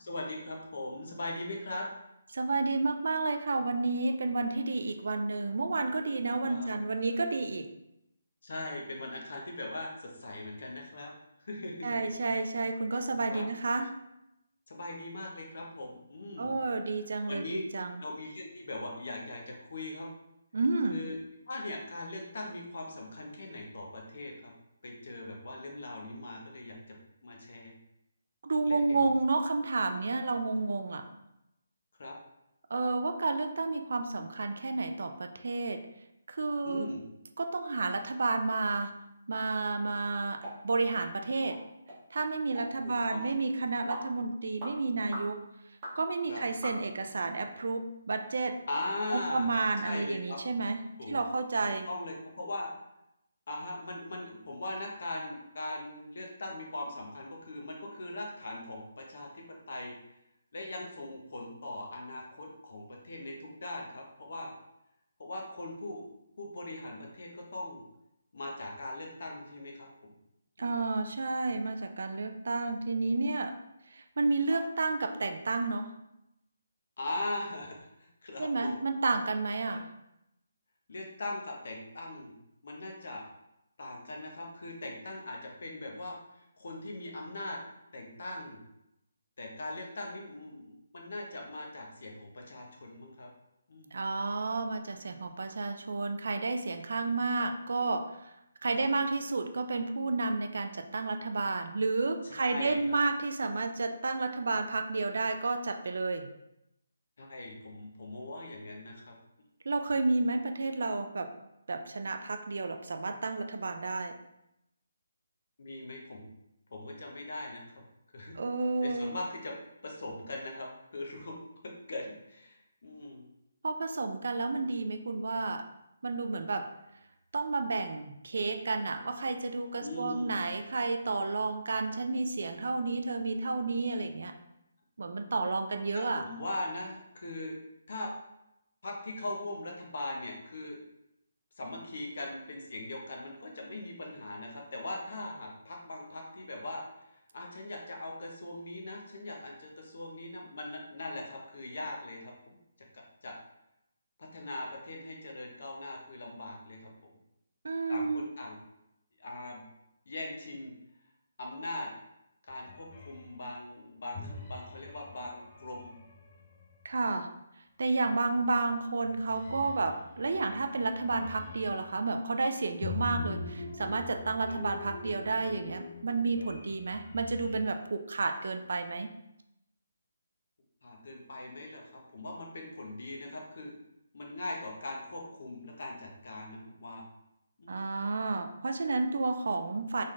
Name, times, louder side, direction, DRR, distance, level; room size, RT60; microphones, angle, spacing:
voice 1, 0.0-1.9 6.4-6.8 8.4-11.1 11.4-12.2 13.3-13.4 14.7-16.5 17.3-17.6 18.0-20.1 20.9-21.2 21.5-24.5 24.8-27.0 27.2-27.7 28.6-29.1 32.0-32.2 36.6-37.0 42.8-43.3 46.3-46.4 48.7-49.5 49.8-50.4 51.0-51.2 51.6-52.7 53.5-60.0 60.5-64.5 65.2-66.0 66.4-67.8 68.3-70.1 70.6-70.8 77.0-78.7 79.7-79.8 80.9-82.4 82.6-83.3 83.8-87.6 87.9-88.6 89.4-93.3 93.7-93.9 98.8-98.9 102.2-103.0 107.2-109.1 115.6-116.3 116.7-117.8 118.1-118.4 118.8-119.5 119.8-121.4 121.6-123.3 129.8-130.4 135.9-137.6 137.9-138.1 138.8-140.8 141.6-146.8 147.1-152.6 152.9-153.4 154.2-156.9 157.9-158.6 159.2-159.7 160.1-160.7 161.4-161.9 162.5-166.0 180.8-183.8 184.1-187.0 187.6-187.8, left 2 dB, 45° left, 0 dB, 0.9 m, -40 dB
voice 2, 2.3-7.7 11.8-14.0 16.4-18.0 20.5-21.0 28.4-31.1 32.7-35.9 36.3-36.9 37.4-39.0 39.3-41.6 42.1-45.4 46.0-48.6 49.1-50.8 51.1-51.8 70.6-73.6 73.9-75.9 78.4-79.9 93.9-98.3 98.6-106.3 109.7-111.3 111.7-114.1 118.3-119.2 123.6-125.6 126.0-126.7 127.3-134.3 135.0-136.2 157.6-158.3 166.8-167.3 167.8-179.2 187.7-190.0, right 3 dB, 55° right, 6 dB, 0.4 m, -31 dB
sound 1, 40.4-40.6 40.9-41.1 41.5-41.6 41.9-42.0 42.5-42.7 43.2-43.3 43.9-44.1 44.6-44.7 45.1-45.3 45.8-46.0 46.6-47.1 47.5-47.6 48.1-48.3 48.7-48.8, right 1 dB, 20° right, 1.0 m, -41 dB
sound 2, 162.5-163.4 164.1-166.8 168.5-168.7 169.0-172.0 172.8-177.6, left 4 dB, 25° left, 0.5 m, -43 dB
4.0 x 3.6 x 3.2 m, 0.84 s
hypercardioid pair, 180°, 0 cm